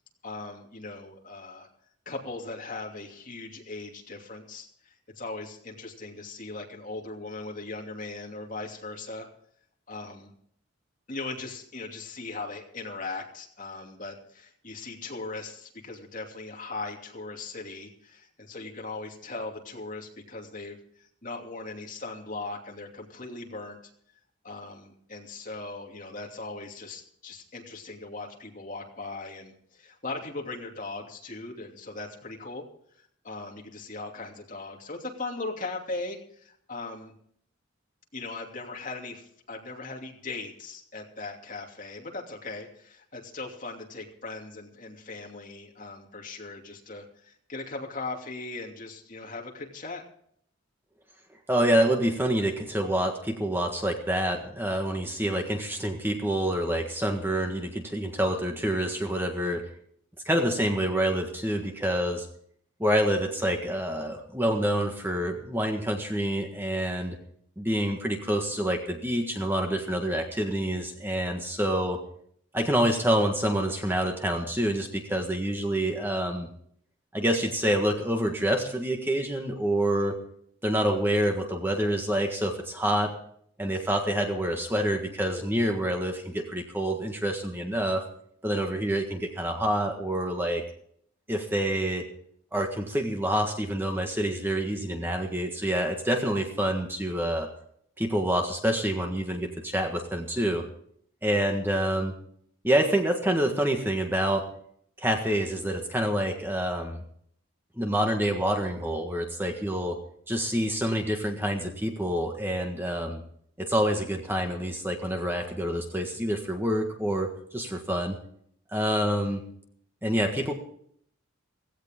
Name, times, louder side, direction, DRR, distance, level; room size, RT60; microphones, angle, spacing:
voice 1, 0.2-1.7 2.1-9.3 9.9-10.3 11.1-23.8 24.4-32.7 33.0-37.1 38.1-50.0, left 3 dB, 40° left, 1 dB, 2.7 m, -39 dB
voice 2, 51.5-59.7 60.2-62.3 62.8-67.2 67.6-72.0 72.5-76.5 77.1-80.2 80.6-83.1 83.6-88.0 88.4-90.6 91.3-92.1 92.5-97.5 98.0-100.6 101.2-102.1 102.6-104.5 105.0-107.0 107.8-110.0 110.3-113.2 113.6-118.2 118.7-119.4 120.0-120.5, right 1 dB, 10° right, 3 dB, 1.5 m, -27 dB
17.0 x 16.5 x 3.7 m, 0.64 s
head